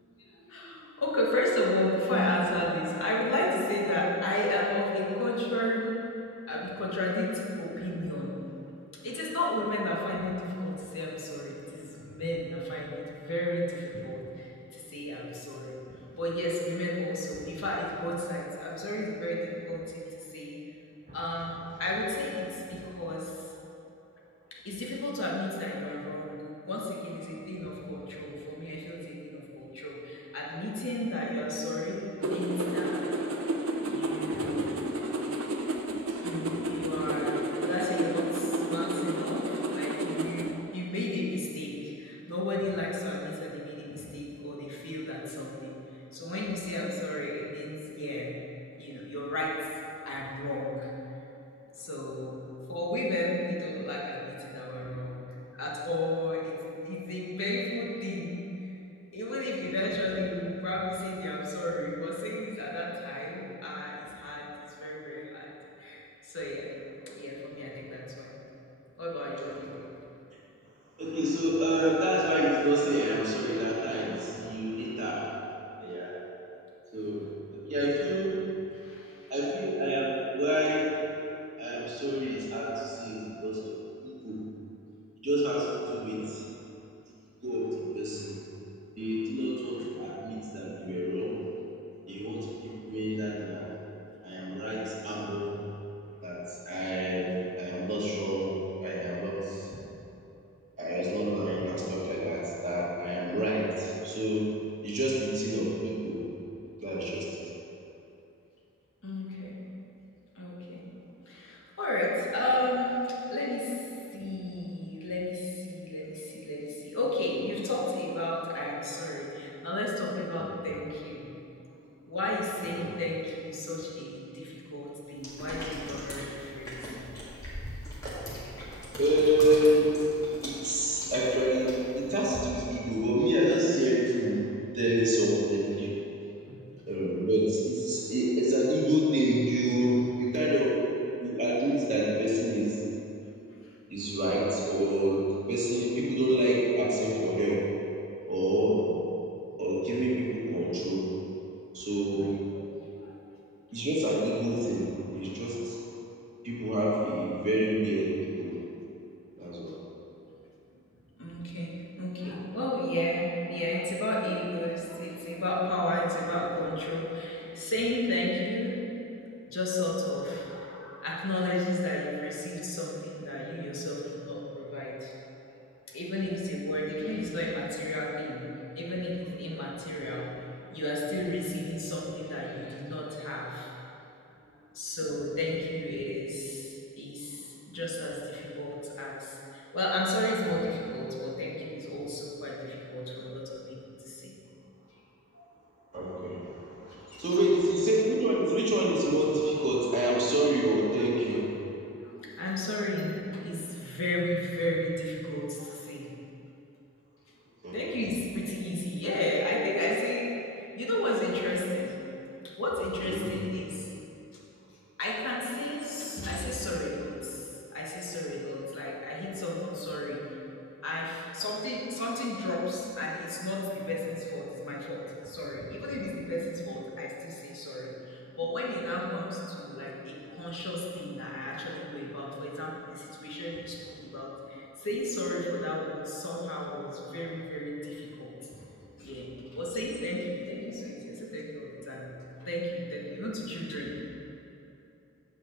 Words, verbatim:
Okay, first of all, before I answer this, I would like to say that I am of a contrary and contradicting opinion. It is not women that find it difficult to say I'm sorry. It is men that find it very difficult to say I'm sorry. But yes, women also. In fact, it's both sides. I'm sorry is a very difficult thing to say. Um, I would say it's because it's difficult to admit that you are wrong. Once again, it's a thing of control. For me, I feel it's a thing of control. Admitting that you are sorry means that you, you are, let's say, not smart enough. Like you, you made a mistake. Nobody likes to admit that they made a mistake or they failed at something. So when you say I'm sorry, it means yeah, you know, you're right, I'm wrong. So for women, we don't like admitting that we're wrong at all. It's it's a painful thing. Even if eventually we will probably say "Yeah, I'm sorry, but saying this at that time, uh, it's hard. It's very, very hard. So yeah, yeah, for me I think that's why. What about you? What do you think? Okay, so um, that's why you did not say I am sorry that time. Till later. Yeah. So okay, I feel I feel I am why I am sorry is hard to say is because of ego. It just has to do with the ego of the person. They do not want to admit that they were wrong. They want to keep doing that na I am right amok, that I I am not wrong, I am not I was not lying and stuff like that, that I am right. So it's just a thing of ego. That's just it. Okay, okay, all right. Um, let me see. Let me see. Let me see. Let me see. Okay, you've talked about I am sorry. Now let's talk about thank you. Why is saying thank you such a difficult thing? Why is it a bothering phrase? Um, it's actually it has to do with ego, but me I don't see anything in telling someone thank you. Um, but it's it, it's an ego thing. You you kind of you admit that the person is is right, or the person people don't like asking for help, or or giving people control. So it's just an ego thing. It's just people have a very weird ego. That's all. Okay, okay. Well, yeah, yeah. It's about egos. It's about power. It's about control. Saying thank you just sort of acknowledges that you've received something that you yourself could not provide. Even if it's a word, even if it's not a material thing, even if it's immaterial, you are still receiving something that you did not have. So thank you is is just as difficult as, well, I'm sorry it's more difficult, but thank you is also quite difficult for a lot of people to say. Okay. So wait, you said which one is which one is more difficult? I am sorry or thank you. I'm sorry is very, very difficult to say. Thank you Okay. is pretty easy. Yeah, I think I say, you know what's interesting? What's interesting is I can say s- I say sorry a lot. I say sorry a lot. Like I hit something sorry. I something something drops and it's not the person's fault. It's my fault. Sorry. Even if it's the person's fault, I still say sorry. But when it now comes to like a conscious thing that I actually go about, for example, the situation you spoke about, saying sorry for that one somehow was very, very difficult. Yeah. But saying thank you, thank you so easy. I say thank you all the time. Thank you, thank you. Even to children.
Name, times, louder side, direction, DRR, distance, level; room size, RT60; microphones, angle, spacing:
voice 1, 0.2-6.0 6.5-8.3 9.0-15.8 16.1-20.6 21.1-23.3 24.5-26.4 26.6-33.1 33.8-34.7 36.2-45.8 46.1-48.3 48.8-49.6 50.0-50.9 51.8-52.4 52.7-55.2 55.6-58.8 59.1-64.5 64.8-65.5 65.8-66.7 67.1-68.3 69.0-69.8 78.7-79.3 89.9-90.1 109.0-109.6 110.3-110.9 111.3-121.3 121.7-126.9 136.5-136.8 143.6-144.0 152.1-152.3 152.8-153.2 160.7-160.8 161.2-168.8 169.5-175.1 175.9-183.7 184.7-193.8 194.0-194.3 195.3-195.5 196.9-197.3 201.9-206.1 207.7-212.0 212.6-213.9 214.3-214.4 215.0-220.2 220.8-238.3 239.0-244.0, left 1 dB, 75° left, -4 dB, 1.6 m, -33 dB
sound 1, 32.2-40.5, right 1 dB, 85° right, 0.8 m, -31 dB
voice 2, 34.3-34.7 36.1-36.9 69.4-69.5 71.0-75.4 75.8-76.1 76.9-78.4 79.3-80.9 81.6-83.8 84.0-84.4 85.2-86.5 87.4-88.4 89.0-91.4 92.1-93.7 94.2-95.6 96.2-98.5 98.8-99.7 100.8-104.5 104.8-106.2 106.8-107.5 120.4-120.5 122.8-122.9 128.0-128.4 129.0-130.0 130.4-134.5 134.7-136.0 136.9-140.7 141.2-142.8 143.9-147.6 148.3-148.8 149.6-151.1 151.7-152.4 153.7-155.9 156.4-158.6 159.4-159.8 195.9-201.6 207.6-207.8 213.0-213.3 238.5-238.6, right 1 dB, 35° right, -5 dB, 1.9 m, -28 dB
sound 2, 125.2-132.4, equal, 15° left, 1.8 m, -40 dB
8.5 x 4.8 x 6.9 m, 2.8 s
head